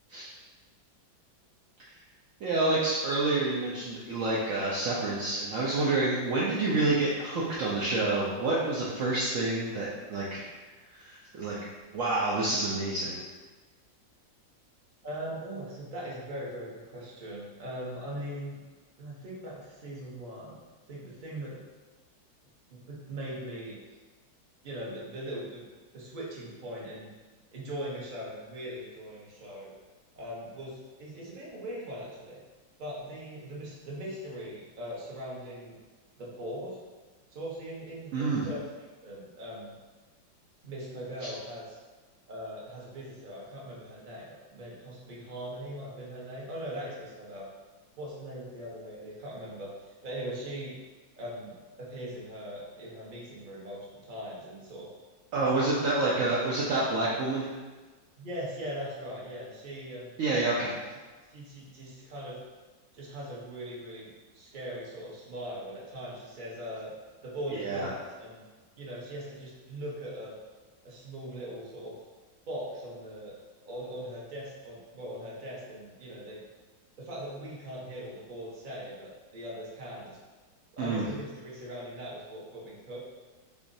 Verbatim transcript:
Hey Alex, earlier you mentioned that you like uh, Severance, and I was wondering, when did you really get hooked on the show? What was the first thing that like was like, wow, this is amazing? Um, oh, that's a, that is a very, very good question. Um, I mean, when I think back to season one, I think the thing that w- made me, you know, the, the little the, the switching point in enjoying a show and really enjoying a show, um, was it's, it's a bit of a weird one actually, but the the mys- the mystery uh, surrounding the board. So obviously in in in the Mm. first season, um, Miss Clavell has uh has a visitor. I can't remember her name. Maybe possibly Harmony might have been her name. Oh no, that is Miss Clavell. What's the name of the other lady? I can't remember. But anyway, she um appears in her in her meeting room multiple times and sort of Uh, was it that like uh, was it that black woman? yes, yeah, that's right. Yeah, she um Yeah, yeah, okay. she she just kind of just has a really really scary sort of smile, and at times she says uh the board is Yeah. locked, and you know she has to just look at a, a small little sort of box on the on on her desk on well on her desk, and you know they the fact that we can't hear what the board's saying but the others can, just I guess Mm. the mystery surrounding that was what got me hooked.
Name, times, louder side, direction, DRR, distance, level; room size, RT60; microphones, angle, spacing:
voice 1, 2.4-10.4 10.9-11.6 11.9-13.2 38.1-38.4 41.2-41.3 55.3-57.5 60.2-60.7 67.5-67.9 80.8-81.0, right 2 dB, 70° right, -6 dB, 0.7 m, -28 dB
voice 2, 15.0-18.6 19.0-20.6 20.9-21.5 22.7-23.8 24.6-25.6 25.9-27.1 27.5-29.7 30.1-32.4 32.8-35.8 36.2-36.8 37.3-38.6 39.0-39.7 40.6-41.8 42.3-47.5 48.0-49.7 50.0-50.8 51.2-54.9 55.4-55.7 58.2-60.2 61.3-62.4 62.9-66.9 67.2-68.4 68.8-70.3 70.8-71.9 72.5-73.3 73.6-76.4 77.0-80.2 80.7-83.0, equal, 35° right, -5 dB, 0.8 m, -40 dB
6.9 x 2.4 x 2.6 m, 1.3 s
omnidirectional pair, 2.1 m